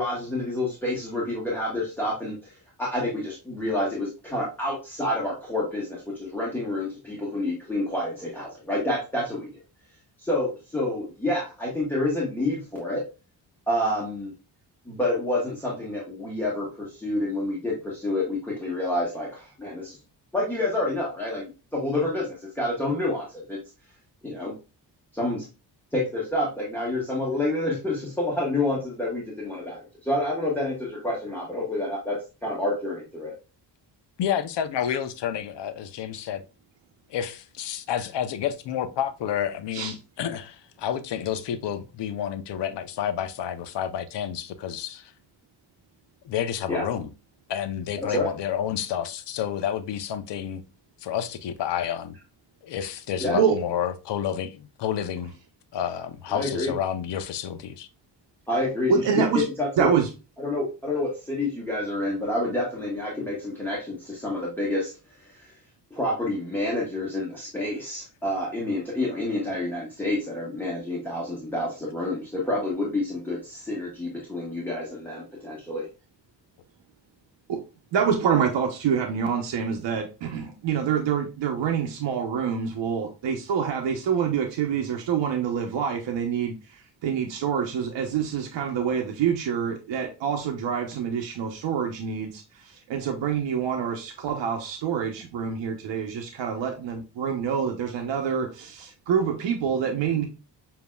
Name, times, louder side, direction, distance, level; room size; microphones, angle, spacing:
voice 1, 0.0-9.5 10.2-13.0 13.7-14.3 14.9-20.0 20.3-23.6 24.2-24.6 25.1-25.5 25.9-33.3 46.7-46.8 48.1-48.3 53.2-53.4 56.3-56.7 58.5-59.9 60.4-64.9 65.2-65.5 65.9-75.9, left 1 dB, 5° left, 1.4 m, -28 dB
voice 2, 34.2-36.4 37.1-45.1 46.2-47.1 47.5-50.6 51.0-52.1 52.6-55.3 55.7-57.9, left 9 dB, 75° left, 0.7 m, -30 dB
voice 3, 58.9-59.4 59.8-60.1 77.5-77.6 77.9-86.5 87.0-100.3, right 7 dB, 90° right, 0.9 m, -26 dB
7.0 x 2.9 x 2.2 m
cardioid pair, 120°, 42 cm